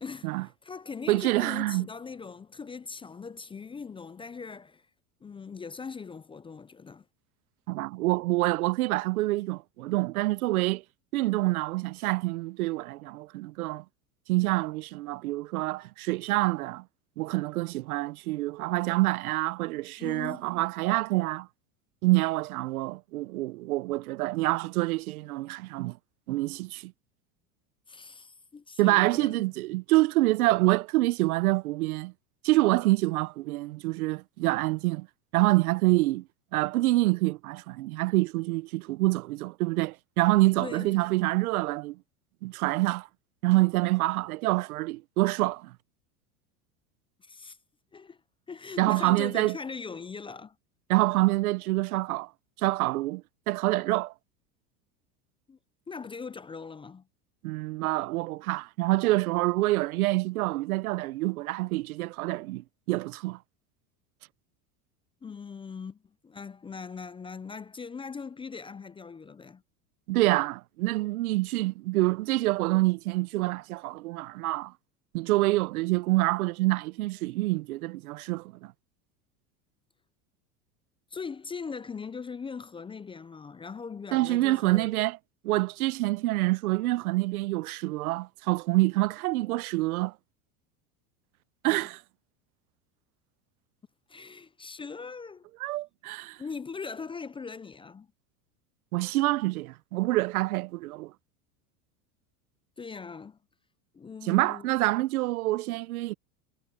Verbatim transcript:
是吧？他肯定是会治疗。不能起到那种特别强的体育运动，但是，嗯，也算是一种活动，我觉得。好吧，我我我可以把它归为一种活动，但是作为运动呢，我想夏天对于我来讲，我可能更倾向于什么，比如说水上的，我可能更喜欢去滑滑桨板呀，或者是滑滑嗯卡亚克呀。今年我想我我我我我觉得你要是做这些运动，你喊上我，我们一起去。对吧？而且行，这这就特别在我特别喜欢在湖边，其实我挺喜欢湖边，就是比较安静，然后你还可以，呃，不仅仅你可以划船，你还可以出去去徒步走一走，对不对？然后你走的非对，常非常热了，你船上，然后你再没划好，再掉水里，多爽啊！然后你是不是就旁边再，得穿着泳衣了？然后旁边再支个烧烤烧烤炉，再烤点肉，那不就又长肉了吗？嗯，我我不怕。然后这个时候，如果有人愿意去钓鱼，再钓点鱼回来，还可以直接烤点鱼，也不错。嗯，那那那那那就那就必须得安排钓鱼了呗。对呀，那你去，比如这些活动，你以前你去过哪些好的公园儿吗？你周围有的一些公园儿，或者是哪一片水域，你觉得比较适合的？最近的肯定就是运河那边嘛，然后远的就但是运河那是边，我之前听人说运河那边有蛇，草丛里他们看见过蛇。蛇，你不惹它，它也不惹你啊。我希望是这样，我不惹他，他也不惹我。对呀，行吧，嗯，那咱们就先约一。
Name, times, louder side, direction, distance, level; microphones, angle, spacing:
voice 1, 0.0-4.8 5.2-7.0 20.0-20.4 27.9-29.4 40.6-40.9 47.2-47.6 47.9-48.2 48.5-50.6 55.5-55.6 55.9-57.1 65.2-69.6 81.1-84.9 94.1-95.5 96.4-98.1 102.8-103.4 103.9-104.7, left 5 dB, 15° left, 0.4 m, -40 dB
voice 2, 1.1-1.9 7.7-10.8 11.1-13.8 14.3-16.8 17.2-21.5 22.0-26.0 26.3-26.9 28.8-32.1 32.4-35.1 35.3-36.2 36.5-42.0 42.4-43.1 43.4-45.7 48.8-49.6 50.9-52.3 52.6-54.1 57.4-63.4 70.1-74.7 75.1-78.7 84.1-85.2 85.4-90.1 91.6-92.0 95.6-96.4 98.9-101.1 104.2-106.1, right 20 dB, 85° right, 0.8 m, -26 dB
supercardioid pair, 105°, 42 cm